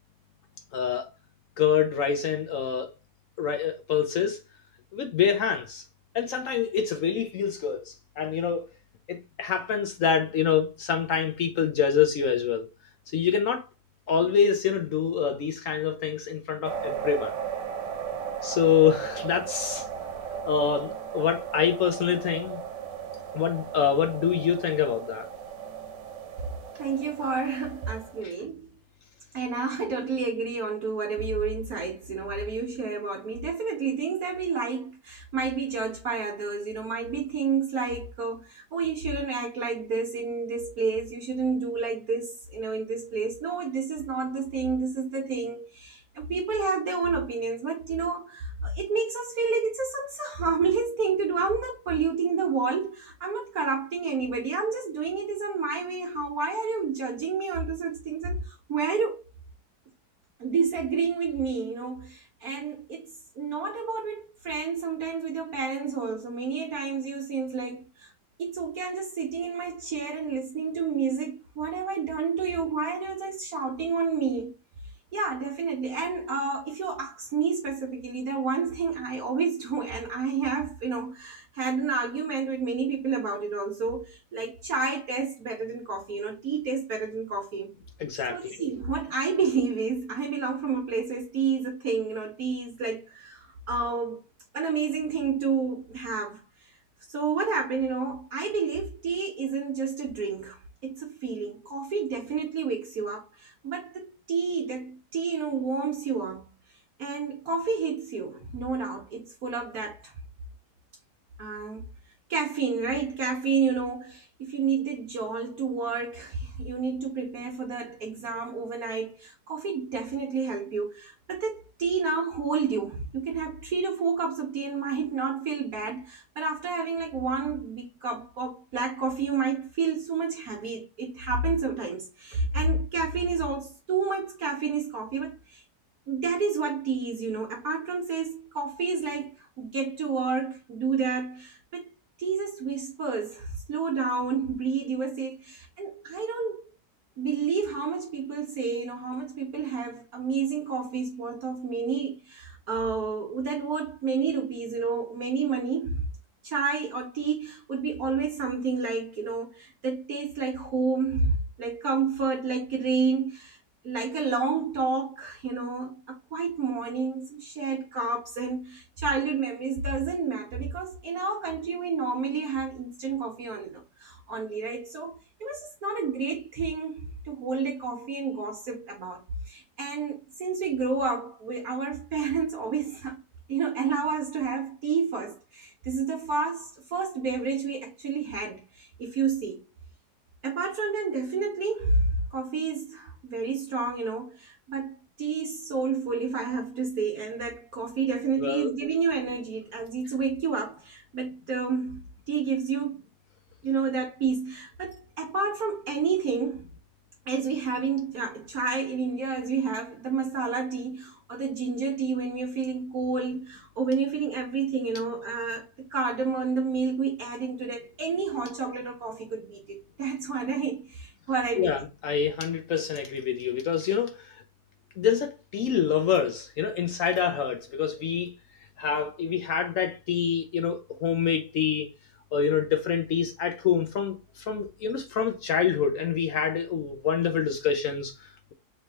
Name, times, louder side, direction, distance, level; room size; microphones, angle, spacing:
voice 1, 0.7-1.1 1.6-2.9 3.4-4.4 4.9-5.8 6.1-8.7 9.1-12.7 13.1-13.7 14.1-17.3 18.4-19.8 20.5-22.6 23.3-25.2 28.2-28.3 88.0-88.6 198.4-198.7 221.6-224.3 225.0-228.3 228.8-231.9 232.3-238.5, left 8 dB, 65° left, 0.8 m, -26 dB
sound 1, 16.6-28.2, right 8 dB, 90° right, 1.3 m, -36 dB
voice 2, 26.7-28.7 29.3-59.2 60.4-63.1 63.4-68.1 68.4-74.5 75.1-87.7 88.3-94.2 94.5-96.7 97.1-106.5 107.0-110.1 111.4-111.9 112.3-135.6 136.1-141.9 142.2-146.6 147.2-156.0 156.4-163.6 163.8-175.1 175.4-183.2 183.5-189.6 190.4-202.0 202.3-203.0 203.6-206.7 207.3-221.8, right 5 dB, 65° right, 1.3 m, -30 dB
3.3 x 3.1 x 4.0 m
omnidirectional pair, 1.8 m